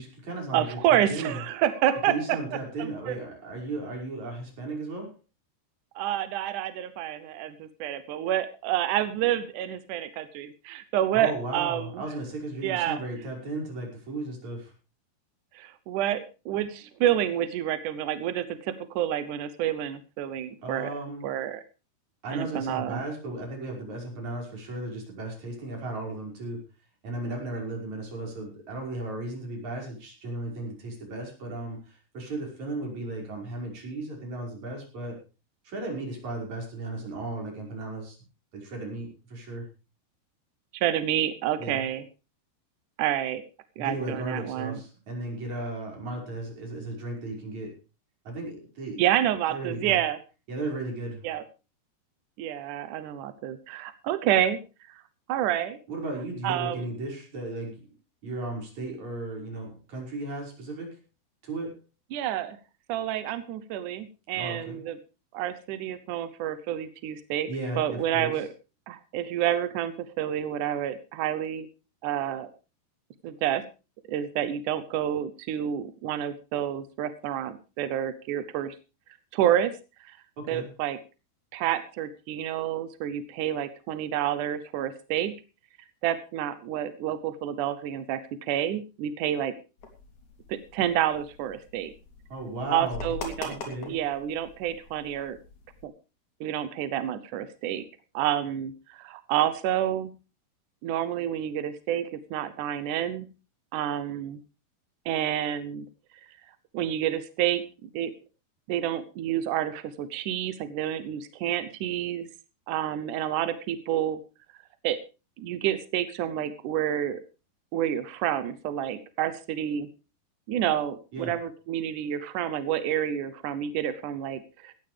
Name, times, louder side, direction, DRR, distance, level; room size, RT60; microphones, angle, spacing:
voice 1, 0.0-1.4 2.1-5.1 11.1-14.7 20.6-21.3 22.2-26.6 27.0-35.2 35.6-38.2 38.5-39.7 41.6-41.8 43.8-47.7 48.2-49.0 49.5-49.9 50.5-51.2 55.9-57.8 58.2-61.0 61.4-61.8 64.3-64.8 67.5-68.4 80.4-80.7 92.3-93.1 93.4-94.0 121.1-121.3, right 2 dB, 45° right, 0 dB, 6.8 m, -35 dB
voice 2, 0.5-2.4 2.8-3.2 6.0-12.0 12.6-13.0 15.5-20.9 21.2-21.6 22.3-23.0 40.7-42.0 43.0-43.4 43.8-44.8 49.0-50.2 51.2-51.4 52.4-54.6 54.9-55.0 55.3-55.8 56.4-56.9 62.1-62.6 62.9-65.0 65.3-67.5 67.8-68.5 68.9-71.7 72.0-72.5 73.2-73.6 74.1-78.8 79.3-79.7 80.0-80.2 80.5-81.0 81.5-85.3 86.0-89.5 90.5-91.9 92.7-93.6 93.9-95.4 95.8-95.9 96.4-97.9 98.1-100.1 100.8-103.3 103.7-104.4 105.1-105.9 106.7-108.1 108.7-112.3 112.7-114.2 114.8-115.0 115.4-117.2 117.7-119.9 120.5-124.7, right 11 dB, 75° right, 12 dB, 1.9 m, -29 dB
sound 1, 89.8-95.9, left 4 dB, 50° left, 4.3 m, -43 dB
18.0 x 13.5 x 3.4 m, 0.31 s
omnidirectional pair, 4.7 m